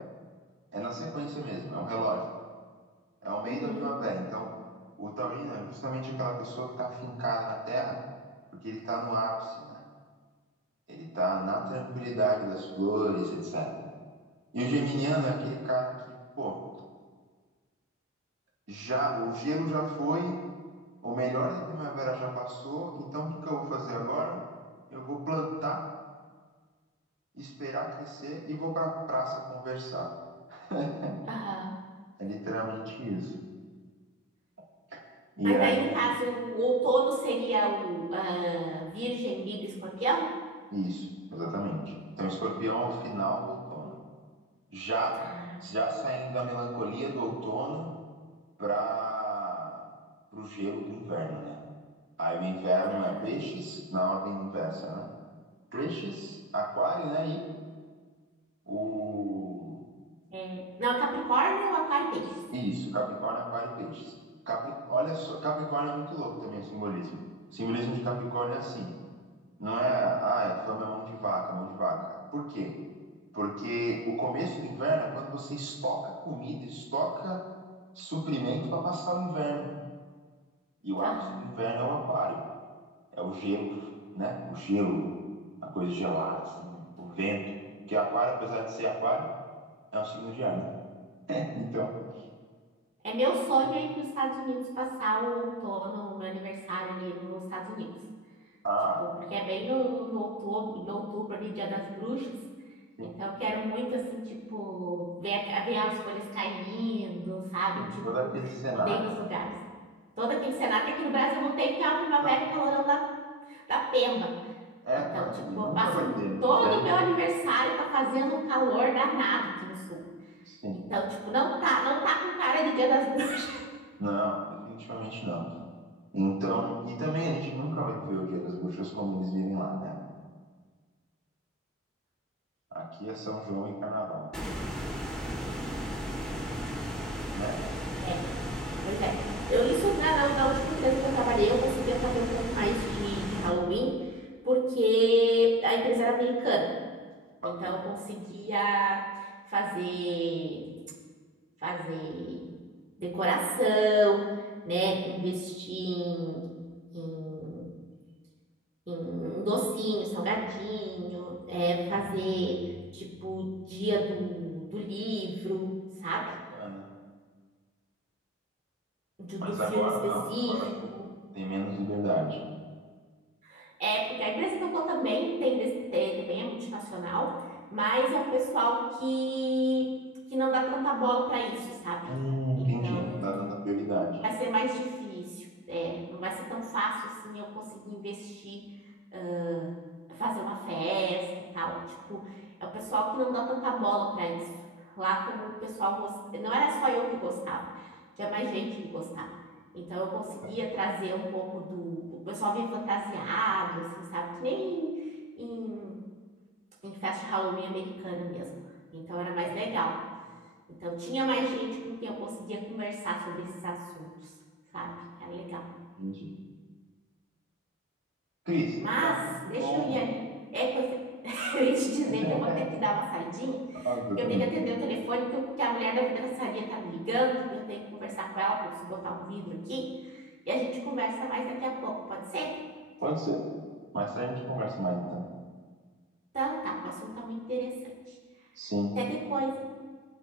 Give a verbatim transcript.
É na sequência mesmo, é um relógio. É ao meio da Via Pé. Então, o taurino é justamente aquela pessoa que está afincada na terra, porque ele está no ápice, né? Ele está na tranquilidade das flores, etcétera. E o geminiano é aquele cara que, pô, já, o gelo já foi, o melhor da primavera já passou, então o que eu vou fazer agora? Eu vou plantar, esperar crescer e vou para a praça conversar. É literalmente isso. E Mas aí, no caso, o outono seria o uh, Virgem, Libra, Escorpião? Isso, exatamente. Então, Escorpião é o final do outono. Já, já saindo da melancolia do outono para o gelo do inverno, né? Aí o inverno é Peixes, na ordem inversa, né? Peixes, Aquário, né? E o... É, não, Capricórnio, Aquário, Peixes. Isso, Capricórnio, Aquário e Peixes. Capri... Olha só, Capricórnio é muito louco também o simbolismo. O simbolismo de Capricórnio é assim. Não é, ah, é fama é mão de vaca, mão de vaca. Por quê? Porque o começo do inverno é quando você estoca comida, estoca suprimento para passar o inverno. E o ápice do inverno é o Aquário. É o gelo, né? O gelo, a coisa gelada, assim, o vento. Porque Aquário, apesar de ser Aquário, é um signo de ar, né? Então... É meu sonho ir para os Estados Unidos passar o outono, o meu aniversário ali nos Estados Unidos. Ah. Tipo, porque é bem no, no outubro, no outubro ali, Dia das Bruxas. Então eu quero muito, assim, tipo, ver, ver as folhas caindo, sabe? Tipo, todo aquele cenário. Nos lugares. Todo aquele cenário que aqui no Brasil não tem, porque é uma primavera e calorão da, da pemba. É, então, tipo, eu passo todo o meu aniversário tá fazendo um calor danado aqui no sul. Sim. Então, tipo, não tá, não tá com cara de Dia das Bruxas. Não, definitivamente não. Então, e também a gente nunca vai ver o Dia das Bruxas como eles vivem lá, né? Aqui é São João e Carnaval. Né? É, pois é. Eu, isso na, na última empresa que eu trabalhei, eu consegui fazer um pouco mais de, de Halloween, porque a empresa era americana. Então eu conseguia fazer, fazer decoração, né? Investir em, em, em docinho, salgadinho, é, fazer tipo dia do, do livro, sabe? Do, do filme específico. Tem menos liberdade. É, porque a empresa que eu tô também tem, tem, também é multinacional, mas é um pessoal que, que não dá tanta bola pra isso, sabe? Hum, entendi, então, não dá tanta prioridade. Vai ser mais difícil, é, não vai ser tão fácil assim eu conseguir investir, uh, fazer uma festa e tal. Tipo, é o pessoal que não dá tanta bola pra isso. Lá como o pessoal gostava, não era só eu que gostava, tinha mais gente que gostava. Então eu conseguia trazer um pouco do... O pessoal vem fantasiado, assim, sabe? Que nem em, em festa de Halloween americana mesmo. Então era mais legal. Então tinha mais gente com quem eu conseguia conversar sobre esses assuntos, sabe? Era legal. Entendi. Cris. Mas, deixa eu ir ali. É que eu, eu ia te dizer que eu vou ter que dar uma saidinha. Eu tenho que atender o telefone, porque a mulher da vidraçaria tá me ligando, eu tenho que conversar com ela, para eu botar um vidro aqui, e a gente conversa mais daqui a pouco, pode ser? Pode ser, mas aí a gente conversa mais então. Então tá, o assunto tá muito interessante. Sim. Até depois.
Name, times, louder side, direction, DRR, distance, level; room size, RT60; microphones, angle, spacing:
voice 1, 0.7-2.2 3.2-4.5 5.0-8.0 8.6-9.8 10.9-13.7 14.5-15.9 16.4-16.6 18.7-20.3 21.0-24.4 24.9-25.8 27.3-30.1 30.5-31.2 32.2-33.3 34.9-35.0 35.4-36.1 40.7-41.8 42.2-43.9 44.7-45.2 45.6-47.9 48.6-49.8 50.3-51.6 52.2-55.1 55.7-57.5 58.7-59.7 62.5-64.1 64.5-67.2 67.5-68.9 69.6-72.0 72.3-72.7 73.3-77.4 78.0-79.7 80.8-81.1 81.4-82.4 83.1-83.9 84.1-85.0 85.6-87.4 87.9-89.3 89.9-90.7 91.3-91.9 98.6-99.3 103.0-103.1 107.7-109.3 112.2-112.3 114.8-116.8 120.5-120.8 124.0-125.4 126.1-130.0 132.7-134.3 137.3-137.6 147.4-147.7 166.3-166.9 169.4-170.9 171.3-172.4 182.0-184.2 209.4-209.5 216.0-216.3 218.5-220.0 222.2-222.6 223.8-224.5 233.0-233.4 233.9-235.2 238.6-239.0, right 1 dB, 70° right, -4 dB, 2.4 m, -32 dB
voice 2, 3.5-3.9 31.3-31.7 35.4-40.3 45.4-45.6 53.2-53.3 60.3-62.4 81.0-81.4 93.0-97.9 99.0-102.3 103.0-108.3 108.7-109.5 110.2-113.1 113.5-114.3 115.1-115.3 115.6-120.0 120.7-123.6 138.0-138.2 138.8-146.7 147.4-150.7 151.6-152.5 153.0-154.2 154.6-156.5 156.9-157.7 158.9-162.7 162.9-165.7 166.0-166.3 169.2-169.9 170.3-170.6 170.9-171.1 173.5-177.4 177.7-179.9 180.3-181.6 181.8-182.1 182.6-183.5 184.2-188.6 189.1-189.7 190.1-191.3 191.5-191.8 192.1-194.4 195.0-197.6 198.2-199.3 199.7-205.1 205.4-206.0 206.8-208.5 208.9-209.9 210.8-214.1 214.7-214.9 215.2-215.7 218.8-220.2 220.5-221.0 221.2-223.9 224.2-232.6 236.3-237.7 239.0-239.7, right 2 dB, 35° right, -4 dB, 2.5 m, -30 dB
sound 1, 134.3-143.5, equal, 5° left, 1.9 m, -35 dB
24.5 x 8.5 x 2.8 m, 1.5 s
head